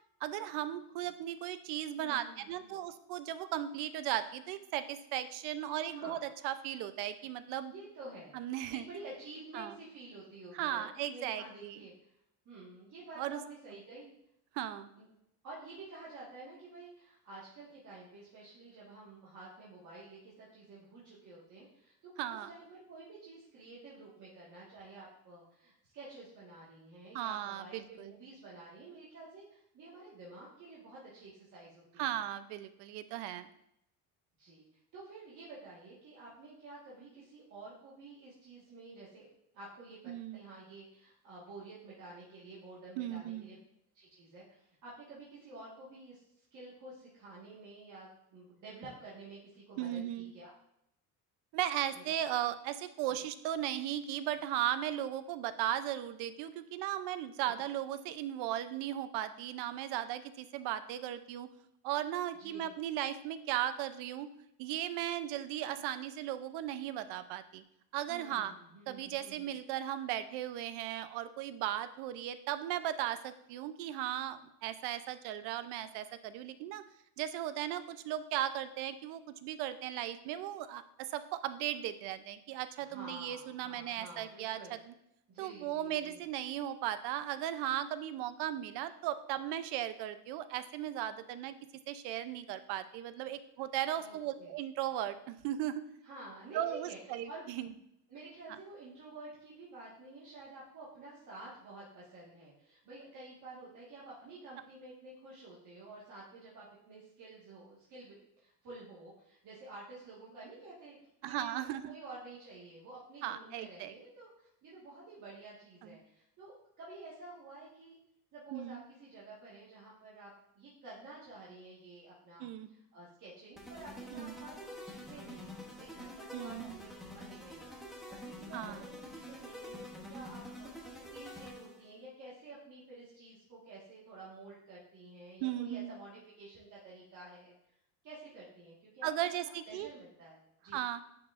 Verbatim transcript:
अगर हम खुद अपनी कोई चीज़ बनाते हैं ना, तो उसको जब वो कंप्लीट हो जाती है, तो एक सैटिस्फैक्शन और एक बहुत हाँ, अच्छा फ़ील होता है कि मतलब ये तो है। हमने एक बड़ी अचीवमेंट सी हाँ, फ़ील होती होगी ना, हाँ, कि हाँ एग्ज़ैक्टली। देखिए हुँ, ये बात और तो आपने उसको सही कही। हाँ, उम, और ये भी कहा जाता है ना कि भई आजकल के टाइम पे स्पेशली जब हम हाथ में मोबाइल लेके सब चीज़ें भूल चुके होते हैं, तो उस हाँ, टाइम पर कोई भी चीज़ क्रिएटिव रूप में करना, चाहे आप स्केचेस बना रही हैं या आप हाँ, मोबाइल पे बिल्कुल। मूवीज़ बना रही हैं, मेरे ख्याल से ये हमारे दिमाग के लिए बहुत अच्छी एक्सरसाइज़ होती है। हाँ, बिल्कुल, ये तो है। जी, तो फिर ये बताइए कि आपने क्या कभी किसी और को भी इस चीज़ में जैसे आपको ये पता है हुँ, हाँ, ये अ, बोरियत मिटाने के लिए, बोर्डम हुँ, मिटाने के लिए हुँ। बहुत अच्छी चीज़ है। आपने कभी किसी और को भी इस स्किल को सिखाने में या उम, डेवलप करने में किसी को हुँ, मदद की हुँ। क्या? मैं जी ऐसे बताइए। अ, ऐसे कोशिश तो नहीं की, बट हाँ, मैं लोगों को बता ज़रूर देती हूँ, क्योंकि ना मैं ज़्यादा हुँ, लोगों से इन्वॉल्व नहीं हो पाती, ना मैं ज़्यादा किसी से बातें करती हूँ, और ना कि मैं जी, अपनी लाइफ़ में क्या कर रही हूँ, ये मैं जल्दी आसानी से लोगों को नहीं बता पाती। अगर हाँ, हुँ, कभी हुँ, जैसे हुँ, मिलकर हम बैठे हुए हैं और कोई बात हो रही है, तब मैं बता सकती हूँ कि हाँ, ऐसा-ऐसा चल रहा है और मैं ऐसा-ऐसा कर रही हूँ। लेकिन ना, जैसे होता है ना, कुछ लोग क्या करते हैं कि वो कुछ भी करते हैं लाइफ में, वो अ, सबको अपडेट देते रहते हैं कि अच्छा तुमने ये हाँ, सुना, हाँ, मैंने ऐसा हाँ, किया, अच्छा बिल्कुल। तुम तो जी, वो जी, मेरे से जी। नहीं हो पाता। अगर हाँ, कभी मौका मिला तो तब मैं शेयर करती हूँ। ऐसे मैं ज़्यादातर ना किसी से शेयर नहीं कर पाती, मतलब एक होता है ना, उसको बोलते ओके। हैं इंट्रोवर्ट। हाँ, नहीं तो ठीक उस है टाइप और की। मेरे ख्याल हाँ, से वो इंट्रोवर्ट की भी बात नहीं है, शायद आपको अपना साथ बहुत पसंद है। भई कई बार होता है कि आप अपनी कंपनी में इतने खुश होते हो और साथ में जब आप इतने स्किल्स हो स्किल ब फुल हो, जैसे आर्टिस्ट लोगों का नहीं कहते कि भई हाँ, उनको कोई और नहीं चाहिए, वो अपनी हाँ, धुन में रहते हैं, एग्ज़ैक्टली। तो ये तो बहुत ही बढ़िया चीज़ हाँ, है। तो कभी ऐसा हुआ है कि सपोज़ हुँ, आप किसी जगह पर हैं जहाँ पर आप ये करना चाह रही हैं ये अपना हुँ, अ, स्केचिंग पर आपके चार-पाँच लोग चीज़ें नहीं हैं, भई घर में तो आप हुँ, अपने अकेले हैं, पर किसी और हाँ। को चीज़ें नहीं हैं, तो क्या आप डिफ़ेंसिव होती हैं या कैसे अपनी फिर इस चीज़ को कैसे थोड़ा मोल्ड करती हैं या हुँ, कोई ऐसा हुँ। मॉडिफ़िकेशन का तरीका है? कैसे करती हैं? क्योंकि आपको अगर कितना जैसे कि प्लेज़र मिलता है। जी। हाँ,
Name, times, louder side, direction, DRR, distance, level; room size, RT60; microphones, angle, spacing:
voice 1, 0.2-7.7 8.3-8.8 9.5-9.7 10.5-11.8 13.2-13.4 14.5-14.9 22.2-22.5 27.1-28.1 32.0-33.5 40.1-40.4 43.0-43.5 49.8-50.3 51.5-61.5 61.8-64.3 64.6-67.6 67.9-68.5 68.9-76.8 77.2-84.6 85.4-91.5 91.9-95.8 96.5-97.7 111.2-112.0 113.2-113.9 115.8-116.0 118.5-118.8 122.4-122.7 124.1-124.3 126.3-126.8 128.5-128.8 135.4-135.9 139.0-139.9 140.7-141.0, right 12 dB, 80° right, 12 dB, 0.6 m, -37 dB
voice 2, 2.0-2.8 5.8-6.2 7.7-8.4 8.7-12.1 12.4-14.1 14.9-15.1 15.4-32.2 34.4-34.7 34.9-39.3 39.5-43.6 43.9-46.2 46.5-50.5 51.9-52.0 53.1-53.2 57.4-57.6 62.4-62.7 68.1-69.5 82.8-84.7 85.3-86.2 94.0-94.5 96.0-97.7 98.1-118.0 118.3-130.7 131.1-137.5 138.0-140.4 140.6-140.8, right 2 dB, 45° right, -7 dB, 1.6 m, -51 dB
sound 1, 123.6-131.9, equal, ahead, 0.8 m, -47 dB
10.5 x 4.8 x 2.5 m, 0.78 s
cardioid pair, 165°, 39 cm